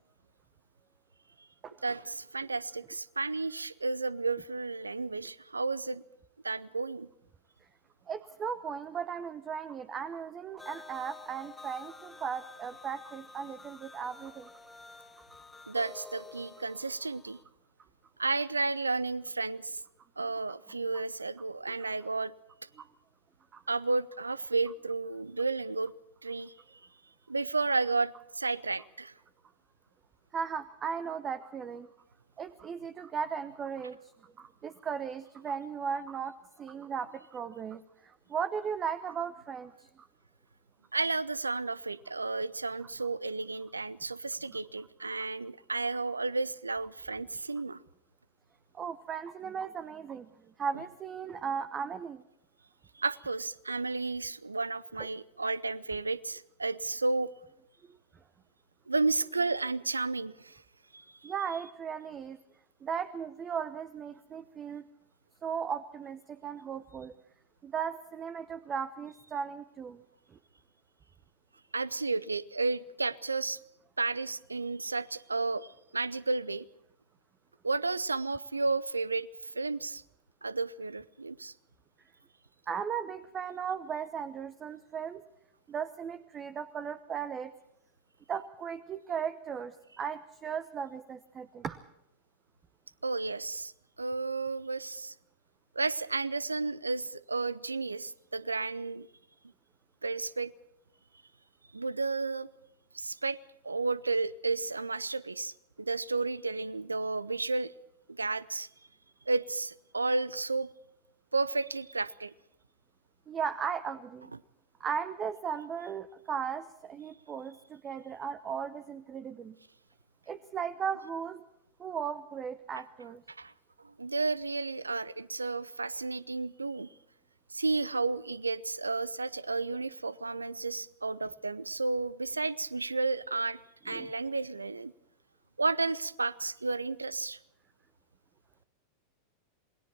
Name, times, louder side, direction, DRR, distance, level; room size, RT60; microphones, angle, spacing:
voice 1, 1.8-6.0 6.4-7.1 15.7-17.4 18.2-19.8 20.2-22.3 23.7-25.9 26.2-26.5 27.3-29.1 40.9-47.8 52.9-57.3 58.9-60.6 60.9-61.3 71.7-73.6 74.0-76.7 77.6-80.0 80.4-81.5 93.0-93.7 94.0-95.1 95.7-99.1 100.0-100.5 101.7-102.5 102.9-103.4 103.6-107.7 108.1-108.7 109.3-110.7 111.3-112.3 122.7-122.8 123.3-123.5 123.8-126.9 127.5-133.6 133.8-134.9 135.6-137.4, right 3 dB, 80° right, 20 dB, 0.7 m, -32 dB
voice 2, 8.1-14.5 22.8-22.9 23.5-23.6 30.3-31.9 32.4-40.1 44.5-44.6 48.7-50.3 50.6-52.2 55.0-55.1 57.9-58.0 61.2-62.4 62.8-64.8 65.4-67.1 67.6-70.0 70.3-70.4 82.7-85.2 85.7-87.5 88.3-91.8 113.3-114.3 114.8-119.6 120.3-121.4 121.8-123.2 133.9-134.1, right 7 dB, 25° right, 14 dB, 0.9 m, -37 dB
sound 1, 10.6-17.4, left 3 dB, 5° left, 1.8 m, -50 dB
28.0 x 21.0 x 4.4 m, 0.81 s
figure-of-eight pair, 90°, 0 cm